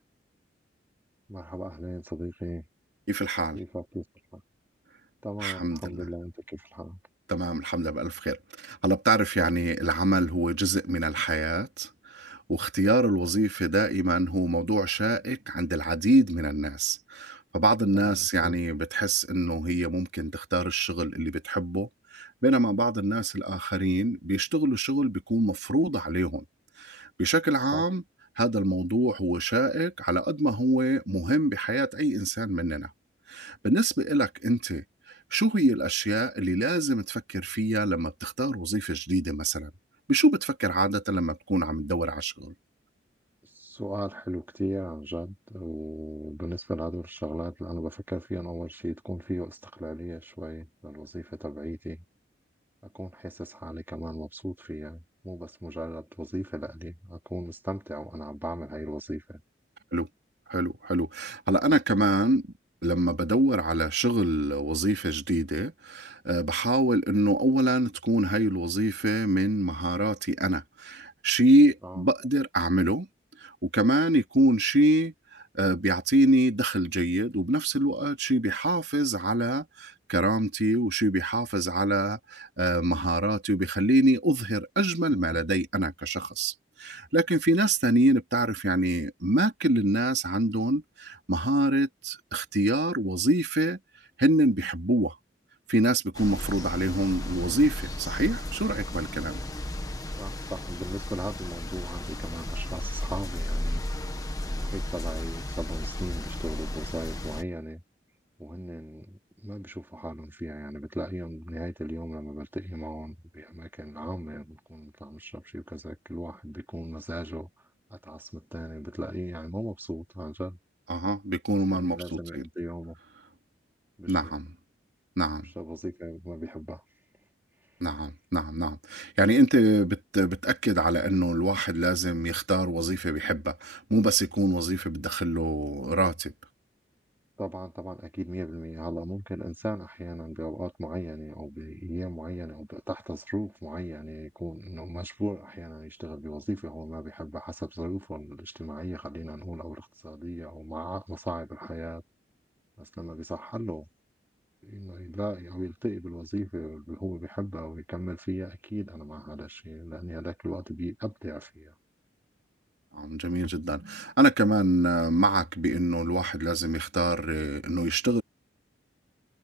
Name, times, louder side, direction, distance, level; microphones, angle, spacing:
voice 1, 1.3-2.7 3.5-4.1 4.3-4.4 5.2-7.0 17.9-18.6 27.7-27.8 43.4-52.0 52.9-59.4 71.8-72.0 85.1-85.4 100.2-104.1 104.4-107.8 108.4-117.5 117.9-120.6 121.7-123.0 124.0-124.4 125.4-126.8 137.4-152.0 152.8-153.9 154.6-161.7, equal, 10° right, 2.7 m, -37 dB
voice 2, 3.1-3.6 5.4-5.8 7.3-26.4 26.8-28.0 28.4-32.9 33.3-34.8 35.3-39.7 40.1-42.5 59.9-60.1 60.5-62.5 62.8-73.1 73.4-86.5 86.8-93.8 94.2-95.2 95.7-99.4 120.9-122.4 124.1-124.5 125.2-125.5 127.8-136.3 162.9-168.2, right 1 dB, 65° right, 3.9 m, -25 dB
sound 1, 96.1-107.4, left 1 dB, 20° left, 1.2 m, -34 dB
head